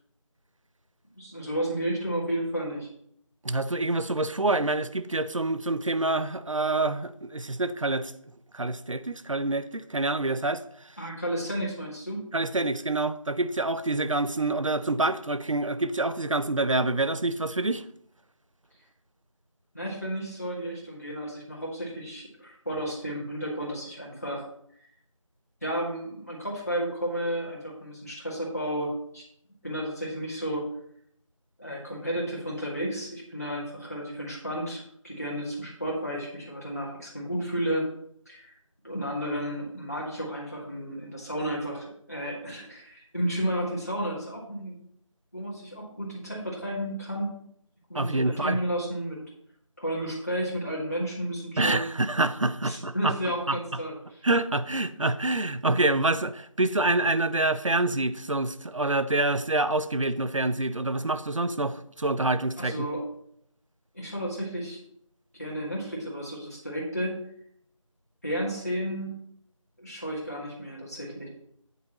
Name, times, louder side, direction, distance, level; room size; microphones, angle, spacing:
voice 1, 1.2-2.9 11.0-12.2 19.7-24.4 25.6-29.2 29.6-30.6 31.6-37.9 38.2-38.5 38.8-44.8 45.3-47.3 47.9-49.2 49.8-51.8 52.6-53.9 62.6-63.0 63.9-64.8 65.3-67.2 68.2-69.1 69.8-71.3, equal, 30° left, 1.7 m, -32 dB
voice 2, 3.4-8.1 8.5-10.6 12.3-17.8 47.9-48.6 51.6-53.6 54.2-62.9, right 2 dB, 70° right, 0.6 m, -27 dB
8.7 x 8.3 x 2.9 m
figure-of-eight pair, 180°, 17 cm